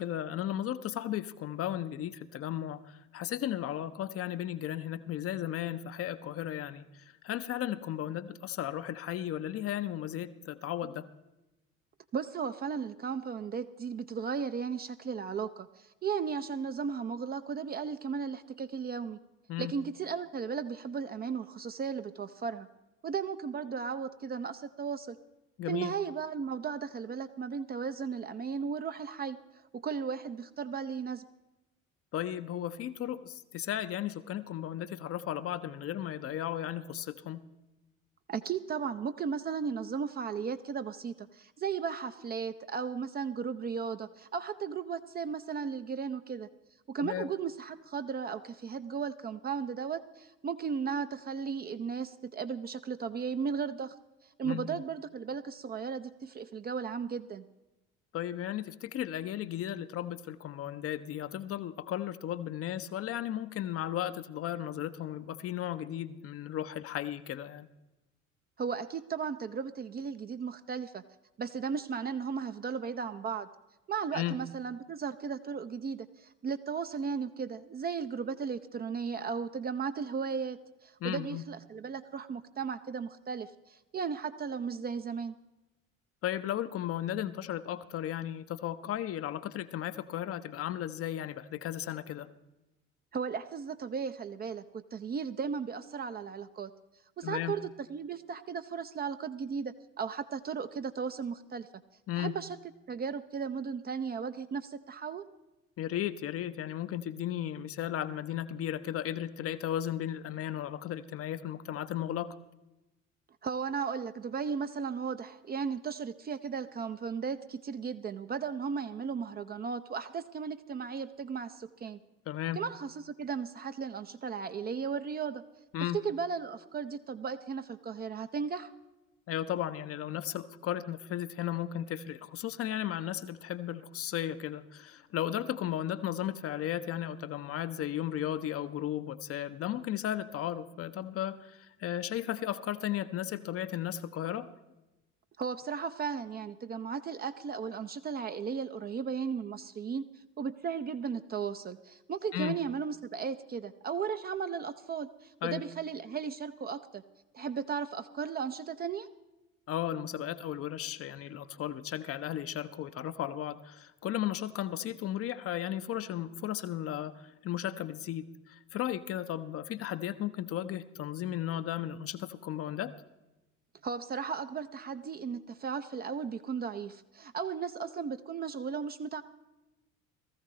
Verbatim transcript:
كده أنا لمّا زُرت صاحبي في compound جديد في التجمُّع، حسيت إن العلاقات يعني بين الجيران هناك مش زي زمان في أحياء القاهرة يعني، هل فعلًا الكومباوندات بتأثّر على روح الحي والّا ليها يعني مميزات تعوّض ده؟ بُص، هو فعلًا الكومباوندات دي بتتغيّر يعني شكل العلاقة، يعني عشان نظامها مُغلق وده بيقلل كمان الاحتكاك اليومي، لكن إمم، كتير أوي خلي بالك بيحبّوا الأمان والخصوصية اللي بتوفّرها، وده ممكن برضه يعوّض كده نقص التواصل. في جميل، النهاية بقى الموضوع ده خلي بالك ما بين توازن الأمان والروح الحية، وكل واحد بيختار بقى اللي يناسبه. طيب هو في طُرق س تساعد يعني سكان الكومباوندات يتعرّفوا على بعض من غير ما يضيّعوا يعني خُصّتهم؟ أكيد طبعًا، ممكن مثلًا ينظموا فعاليات كده بسيطة، زي بقى حفلات أو مثلًا جروب رياضة أو حتى جروب واتساب مثلًا للجيران وكده، وكمان تمام، وجود مساحات خضرا أو كافيهات جوه الكومباوند دوّة، ممكن إنها تخلّي الناس تتقابل بشكل طبيعي من غير ضغط. المبادرات إمم، برضه خلّي بالك الصغيرة دي بتفرق في الجو العام جدًا. طيب يعني تفتكر الأجيال الجديدة اللي اتربِّت في الكومباوندات دي هتفضل أقل ارتباط بالناس والّا يعني ممكن مع الوقت تتغيّر نظرتهم ويبقى في نوع جديد من روح الحي كده يعني؟ هو أكيد طبعًا تجربة الجيل الجديد مختلفة، بس ده مش معناه إن هُم هيفضلوا بعيد عن بعض، مع الوقت إمم. مثلًا بتظهر كده طرق جديدة للتواصل يعني وكده، زي الجروبات الإلكترونية أو تجمعات الهوايات، وده إمم، بيخلق إمم. خلي بالك روح مجتمع كده مختلف، يعني حتى لو مش زي زمان. طيب لو الكومباوندات انتشرت أكتر يعني، تتوقعي العلاقات الاجتماعية في القاهرة هتبقى عاملة إزاي يعني بعد كذا سنة كده؟ هو الإحساس ده طبيعي خلّي بالك، والتغيير دايمًا بيأثّر على العلاقات، وساعات برضه تمام. التغيير بيفتح كده فرص لعلاقات جديدة أو حتى طرق كده تواصل مختلفة. تحب إمم. أشاركك تجارب كده مدن تانية واجهت نفس التحول؟ يا ريت، يا ريت، يعني ممكن تدّيني مثال على مدينة كبيرة كده قدرت تلاقي توازن بين الأمان والعلاقات الاجتماعية في المجتمعات المُغلقة؟ هو أنا هاقول لك دبي مثلًا واضح، يعني انتشرت فيها كده الكامباوندات كتير جدًا، وبدأوا إن هم يعملوا مهرجانات وأحداث كمان اجتماعية بتجمع السكان، كمان تمام. خصصوا كده مساحات للأنشطة العائلية والرياضة. إمم. تفتكر بقى لو الأفكار دي اتطبقت هنا في القاهرة هتنجح؟ أيوه طبعًا، يعني لو نفس الأفكار اتنفّذت هنا ممكن تفرق، خصوصًا يعني مع الناس اللي بتحب الخصوصية كده. لو إدارة الكومباوندات نظّمت فعاليات يعني أو تجمعات زي يوم رياضي أو جروب واتساب، ده ممكن يسهّل التعارف. طب آآ شايفة في أفكار تانية تناسب طبيعة الناس في القاهرة؟ هو بصراحة فعلًا يعني تجمعات الأكل أو الأنشطة العائلية القريبة يعني من المصريين وبتسهل جدًا التواصل، ممكن كمان إمم. يعملوا مسابقات كده أو ورش عمل للأطفال، وده أيوه. بيخلي الأهالي يشاركوا أكتر. تحب تعرف أفكار لأنشطة تانية؟ آه، المسابقات أو الورش يعني الأطفال بتشجّع الأهل يشاركوا ويتعرّفوا على بعض، كل ما النشاط كان بسيط ومريح يعني فرش الم فرص ال المشاركة بتزيد. في رأيِك كده طب في تحديات ممكن تواجه تنظيم النوع ده من الأنشطة في الكومباوندات؟ هو بصراحة أكبر تحدي إن التفاعل في الأول بيكون ضعيف، أو الناس أصلًا بتكون مشغولة ومش متع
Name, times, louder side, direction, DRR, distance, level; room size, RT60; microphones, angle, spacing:
voice 1, 0.0-11.1 19.5-19.7 25.6-25.9 32.1-37.4 47.0-47.3 54.4-54.8 58.1-67.7 74.1-74.4 81.0-81.4 86.2-92.3 97.2-97.5 102.1-102.3 105.8-112.4 122.3-122.6 125.7-126.0 129.3-144.5 152.3-152.6 155.4-155.6 159.7-172.9, left 11 dB, 35° left, 12 dB, 0.6 m, -35 dB
voice 2, 12.1-19.2 19.6-22.7 23.0-25.2 25.7-29.4 29.7-31.2 38.3-46.5 46.9-53.9 54.4-57.4 68.6-71.0 71.4-73.5 73.9-85.4 93.1-96.7 97.2-101.7 102.2-102.6 102.9-105.2 113.4-122.0 122.6-125.4 125.8-128.7 145.4-150.1 150.4-157.0 157.3-159.1 173.8-179.2, right 6 dB, 25° right, 11 dB, 0.5 m, -35 dB
19.0 x 14.5 x 3.1 m, 1.0 s
figure-of-eight pair, 55°, 40 cm